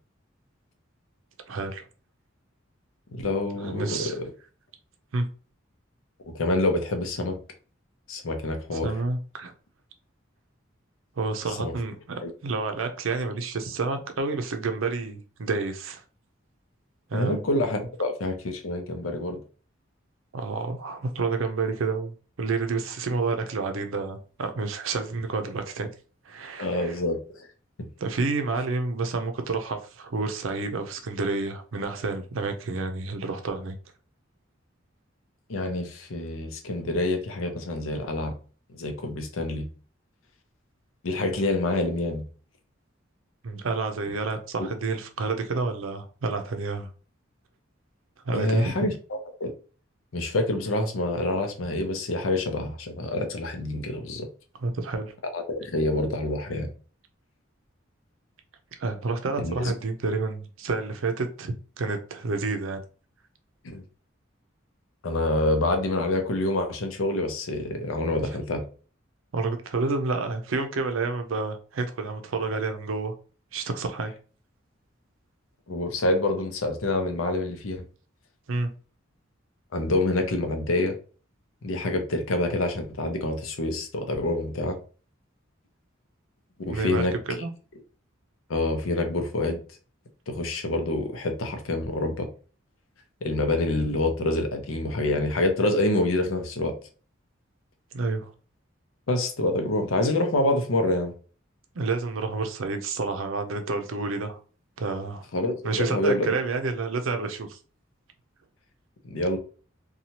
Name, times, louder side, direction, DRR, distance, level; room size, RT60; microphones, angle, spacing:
voice 1, 1.5-1.9 3.6-4.2 5.1-5.3 8.7-9.5 11.2-16.0 17.1-17.4 20.3-25.9 26.3-26.9 28.0-33.8 43.4-46.9 48.3-48.9 54.6-55.1 58.8-62.8 68.2-68.3 69.3-73.1 73.5-74.1 78.5-78.7 86.7-87.0 87.4-87.5 97.9-98.3 101.7-104.4 104.8-105.2 105.6-107.6, right 3 dB, 85° right, 7 dB, 0.5 m, -29 dB
voice 2, 3.1-4.1 6.3-7.4 8.1-8.9 11.6-11.7 12.2-12.3 17.1-19.4 26.6-27.5 27.8-27.9 35.5-38.3 38.7-39.6 41.0-42.2 48.3-48.9 49.4-49.5 50.1-54.3 55.3-56.7 59.4-59.7 63.6-63.8 65.0-68.6 75.7-77.8 79.7-80.9 81.6-84.8 86.6-87.2 88.5-89.6 90.3-92.3 93.2-96.7 99.1-101.1 105.3-105.5 105.9-106.3 109.0-109.4, left 2 dB, 90° left, 5 dB, 0.6 m, -26 dB
2.8 x 2.3 x 2.9 m, 0.38 s
head